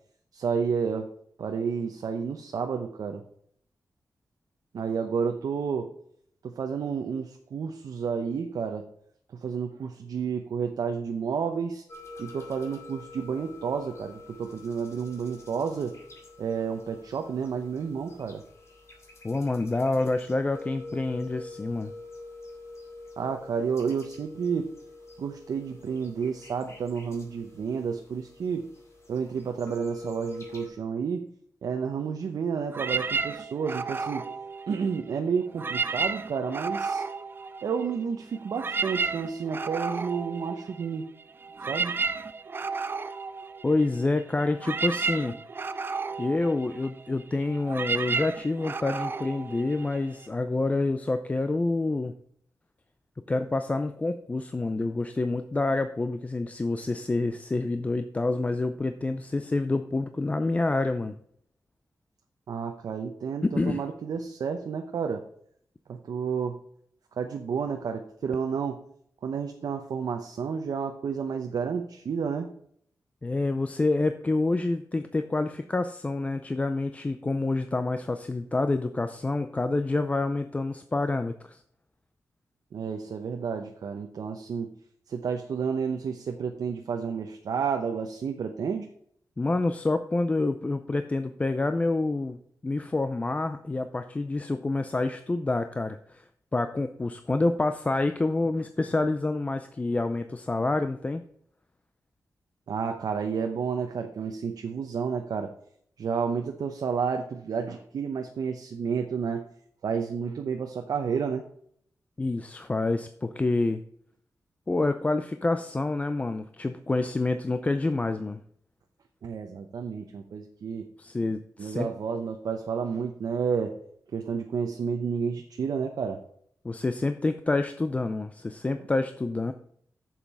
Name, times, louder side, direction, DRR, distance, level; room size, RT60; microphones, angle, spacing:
voice 1, 0.3-1.1 1.4-3.2 4.7-5.9 6.5-8.9 9.4-11.8 12.2-15.9 16.4-18.4 23.2-24.7 25.2-28.7 29.1-31.3 31.6-34.2 34.7-37.0 37.6-41.1 41.6-42.0 62.5-65.2 65.9-66.6 67.2-68.8 69.2-72.5 82.7-84.7 85.1-88.9 102.7-105.5 106.0-109.4 109.8-111.4 119.2-120.9 121.6-123.8 124.1-126.2, right 6 dB, 75° right, 4 dB, 0.8 m, -30 dB
sound 1, 11.9-30.7, left 2 dB, 45° left, 2.3 m, -46 dB
voice 2, 19.2-21.9 43.6-45.3 46.2-52.1 53.3-61.1 63.4-63.8 73.2-81.6 89.4-92.4 92.6-96.2 96.5-101.2 112.2-113.8 114.7-118.4 121.0-121.9 126.6-129.5, left 2 dB, 20° left, 9 dB, 0.4 m, -27 dB
sound 2, 32.7-35.1 35.5-38.0 38.3-50.3, right 4 dB, 35° right, 0.5 m, -32 dB
7.4 x 7.1 x 4.8 m, 0.65 s
wide cardioid pair, 145°, 6 cm